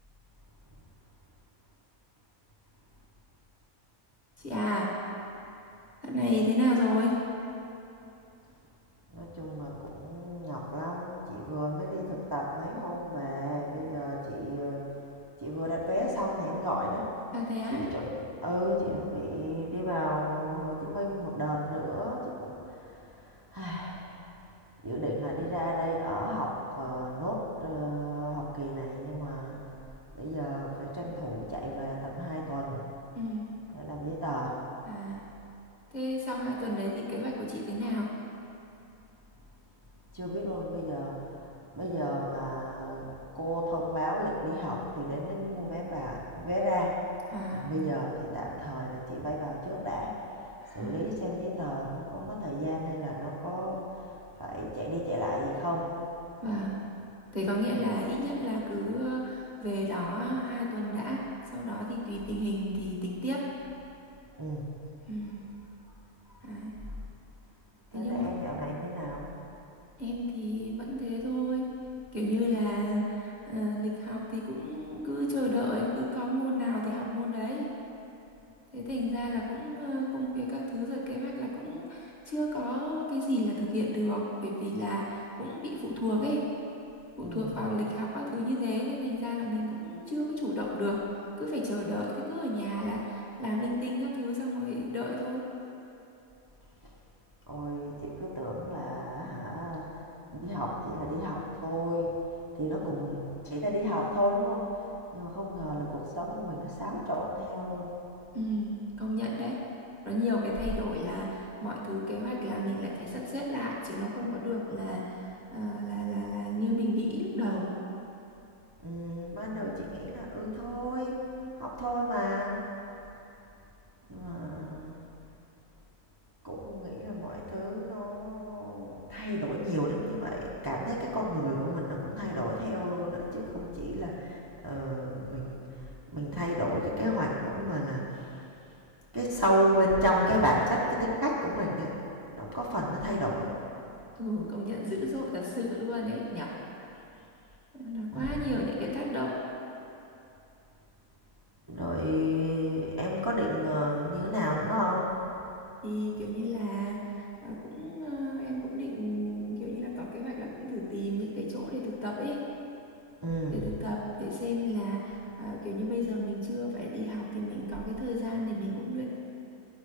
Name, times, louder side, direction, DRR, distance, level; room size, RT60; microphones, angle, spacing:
voice 1, 4.4-4.9 6.0-7.2 17.3-17.9 33.1-33.5 34.9-35.2 35.9-38.1 47.3-47.7 50.6-51.0 56.4-56.7 57.3-63.4 65.1-65.4 66.4-66.7 67.9-68.3 70.0-71.7 72.1-77.7 78.7-86.4 87.2-91.0 91.4-95.4 108.3-109.6 110.0-117.7 144.2-146.9 147.7-149.3 155.8-162.4 163.5-169.1, left 1 dB, 35° left, -3 dB, 1.2 m, -32 dB
voice 2, 9.1-14.9 15.4-17.1 17.7-18.1 18.4-22.6 23.5-24.1 24.8-29.6 30.2-32.8 33.7-34.6 40.1-41.2 41.7-43.1 43.3-47.0 47.5-50.1 50.7-53.9 54.4-55.9 64.4-64.7 67.9-69.3 87.2-87.6 97.5-99.9 100.4-102.1 102.6-104.6 105.1-107.9 118.8-121.2 121.6-122.6 124.1-124.9 126.4-135.6 136.1-138.0 139.1-141.9 142.4-143.5 148.1-148.5 151.7-155.1 163.2-163.6, equal, 20° right, -5 dB, 0.6 m, -32 dB
10.5 x 5.3 x 4.8 m, 2.8 s
omnidirectional pair, 1.4 m